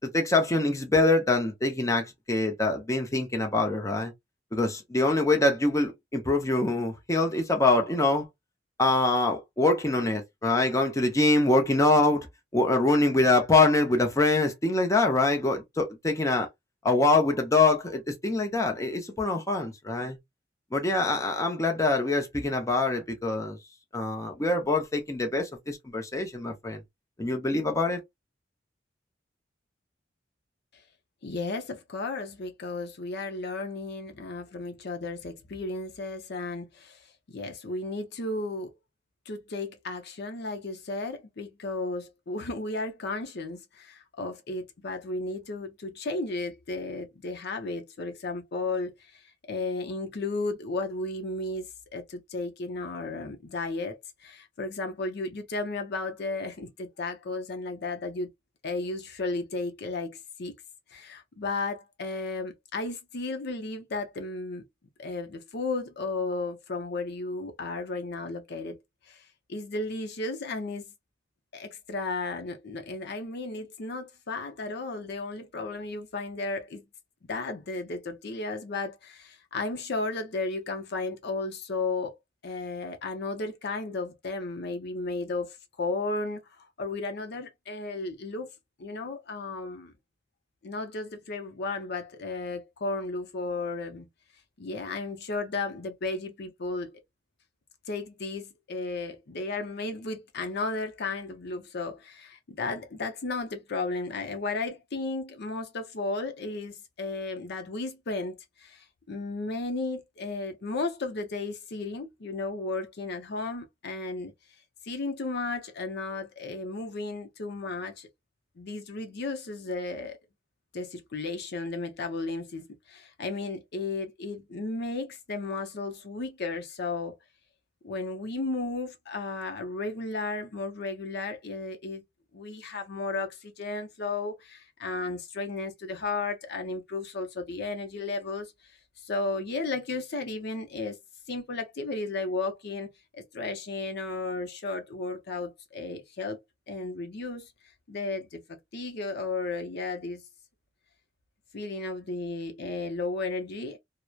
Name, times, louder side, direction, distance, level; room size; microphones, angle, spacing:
voice 1, 0.1-4.1 4.5-8.2 8.8-12.3 12.5-16.5 16.8-20.2 20.7-23.6 23.9-26.8 27.2-28.0, left 2 dB, 15° left, 0.6 m, -24 dB
voice 2, 31.2-38.7 39.3-49.2 49.5-58.3 58.6-60.5 60.9-64.7 65.0-68.8 69.1-70.9 71.5-76.9 77.3-82.2 82.4-88.5 88.8-89.9 90.6-94.1 94.6-97.0 97.9-114.3 114.8-118.1 118.6-120.2 120.7-127.2 127.8-132.0 132.3-138.8 139.0-141.0 141.3-146.4 146.7-147.5 147.9-148.4 148.7-150.2 151.5-153.8, left 3 dB, 60° left, 0.6 m, -34 dB
2.9 x 2.1 x 2.2 m
head